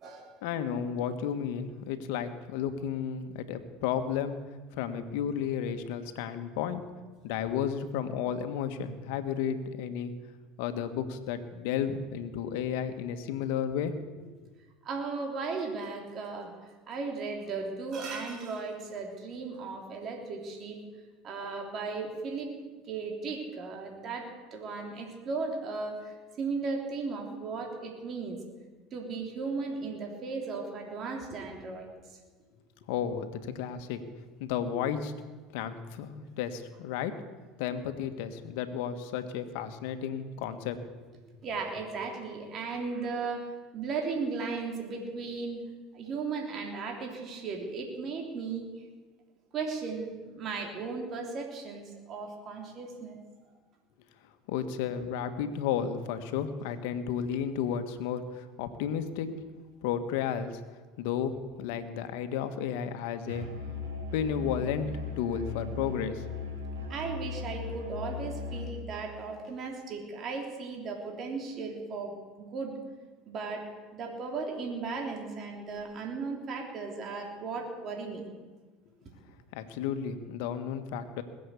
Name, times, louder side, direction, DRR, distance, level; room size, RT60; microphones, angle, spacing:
voice 1, 0.4-4.4 4.7-6.8 7.2-10.1 10.6-13.9 32.9-34.0 34.4-35.1 35.5-37.1 37.6-40.8 54.5-59.3 59.8-60.6 61.0-63.5 64.1-64.9 65.2-66.5 79.5-81.2, left 8 dB, 75° left, 9 dB, 1.5 m, -33 dB
voice 2, 14.8-16.5 16.9-20.8 21.2-22.5 22.8-28.4 28.9-32.2 41.4-43.4 43.7-45.6 45.9-48.7 49.5-53.2 66.9-72.7 73.3-73.6 73.9-78.3, right 4 dB, 45° right, 1 dB, 3.3 m, -36 dB
Musical instrument, 63.3-68.8, left 3 dB, 90° right, 2.5 m, -38 dB
20.5 x 7.8 x 8.4 m, 1.3 s
hypercardioid pair, 85°, 0 cm